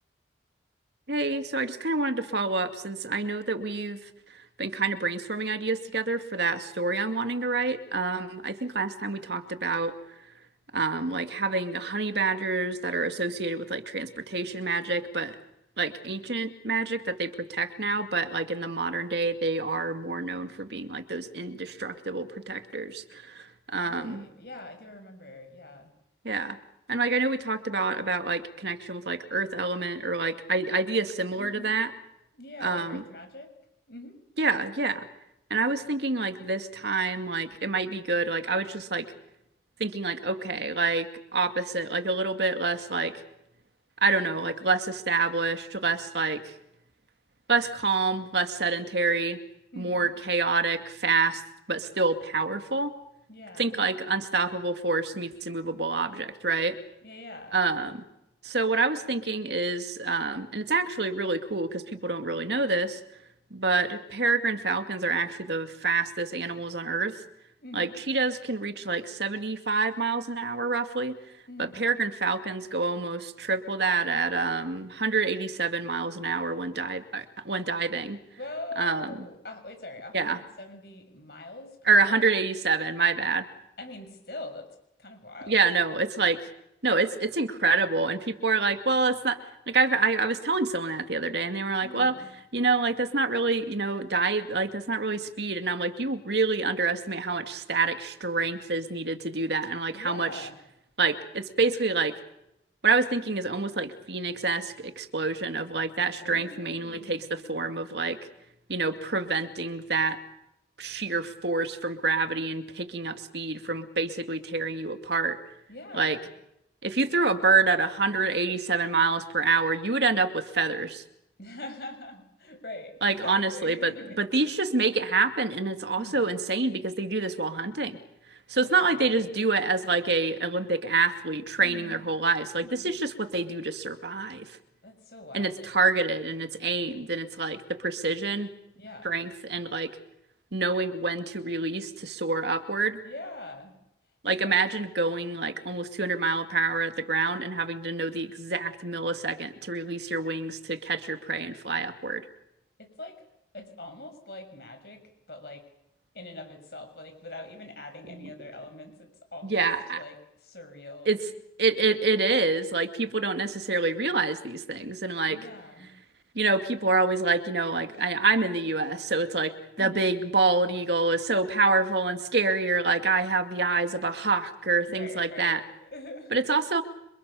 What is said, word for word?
Hey, so I just kind of wanted to follow up since I know that we've been kind of brainstorming ideas together for that story I'm wanting to write. Um, I think last time we talked about um, like having honey badgers that are associated with like transportation magic, but like ancient magic that they protect now, but like in the modern day, they are more known for being like those indestructible protectors. Um, Right. Yeah, I do remember. Yeah. Yeah. And like I know we talked about about like connection with like earth element or like I, ideas similar to that. Yeah, like Earth Um, Magic. hmm Yeah, yeah. And I was thinking like this time, like it might be good. Like I was just like thinking like, okay, like opposite, like a little bit less like, I don't know, like less established, less like less calm, less sedentary, more hmm chaotic, fast, but still powerful. Yeah. Think like unstoppable force meets immovable object, right? Yeah, yeah. Um, so what I was thinking is, um, and it's actually really cool because people don't really know this, but peregrine falcons are actually the fastest animals on Earth. Like hmm cheetahs can reach like seventy-five miles an hour roughly, but hmm peregrine falcons go almost triple that at um, one hundred eighty-seven miles an hour when dive when diving. Um, Whoa! Uh, wait, sorry. yeah, one hundred seventy miles or per hour? one hundred eighty-seven, my bad. I mean, still, that's kind of wild. Yeah, no, it's like no, it's it's incredible, and people are like, well, it's not like I've, I I was telling someone that the other day, and they were like, well, hmm you know, like that's not really you know dive like that's not really speed, and I'm like, you really underestimate how much static strength is needed to do that, and like how much Yeah. like it's basically like what I was thinking is almost like Phoenix-esque explosion of like that strength mainly Ooh. takes the form of like you know preventing that sheer force from gravity and picking up speed from basically tearing you apart. Like, Yeah. if you threw a bird at one hundred eighty-seven miles per hour, you would end up with feathers. Right. Like, honestly, but Exactly. but these just make it happen, and it's also hmm insane because they do this while hunting. So it's not like they just do it as like a Olympic athlete training their hmm whole lives. Like this is just what they do to survive. That's so And it's wild. targeted and it's aimed and it's like the precision, Yeah. strength, and like knowing when to release to soar upward. Yeah. Like imagine going like almost two hundred mile per hour at the ground and having to know the exact millisecond to release your wings to catch your prey and fly upward. It's like it's almost like magic, but like in and of itself, like without even adding any other elements, it's Yeah, almost like surreal. it's it it, it is like people don't necessarily realize these things and like Yeah. you know, people are always like, you know, like I, I'm in the U S, so it's like the hmm big bald eagle is so powerful and scary, or like I have the eyes of a hawk, or things Right, like that. right. But it's also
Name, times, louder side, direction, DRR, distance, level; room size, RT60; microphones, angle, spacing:
voice 1, 1.1-4.0 4.3-9.9 10.7-15.4 15.8-24.3 26.2-26.6 26.9-31.9 32.6-33.0 34.4-35.1 35.5-39.1 39.8-41.1 41.3-43.1 44.0-46.5 47.5-49.4 49.8-51.4 51.7-52.9 53.6-56.8 57.5-58.0 58.4-63.0 63.5-67.2 67.7-71.2 71.6-78.2 78.8-79.3 80.1-80.4 81.9-83.5 85.5-86.4 86.8-89.4 89.7-92.1 92.5-100.3 101.0-102.1 102.8-108.2 108.7-110.2 110.8-115.4 115.9-116.2 116.8-121.0 123.0-123.9 124.2-128.0 128.5-134.6 135.3-138.5 139.0-139.9 140.5-143.0 144.2-152.2 158.0-158.3 159.4-160.0 161.1-161.2 161.6-165.4 166.3-169.5 169.8-175.6 176.3-176.8, right 3 dB, 70° right, 8 dB, 2.3 m, -27 dB
voice 2, 23.8-25.9 31.3-31.8 32.4-33.5 33.9-34.2 49.7-50.1 53.3-53.8 57.0-57.6 67.6-68.0 71.5-71.9 78.4-82.3 83.8-84.7 85.0-85.6 91.8-92.3 99.9-100.6 106.2-107.6 115.7-116.3 121.4-124.2 125.9-126.3 128.6-129.3 131.6-132.0 132.6-132.9 134.8-135.7 138.7-139.1 143.0-143.7 144.2-144.6 152.8-153.2 153.5-155.0 155.3-155.6 156.1-161.2 165.3-165.9 169.8-170.1 174.9-176.3, left 2 dB, 60° left, 7 dB, 6.6 m, -43 dB
27.5 x 27.0 x 7.0 m, 0.80 s
head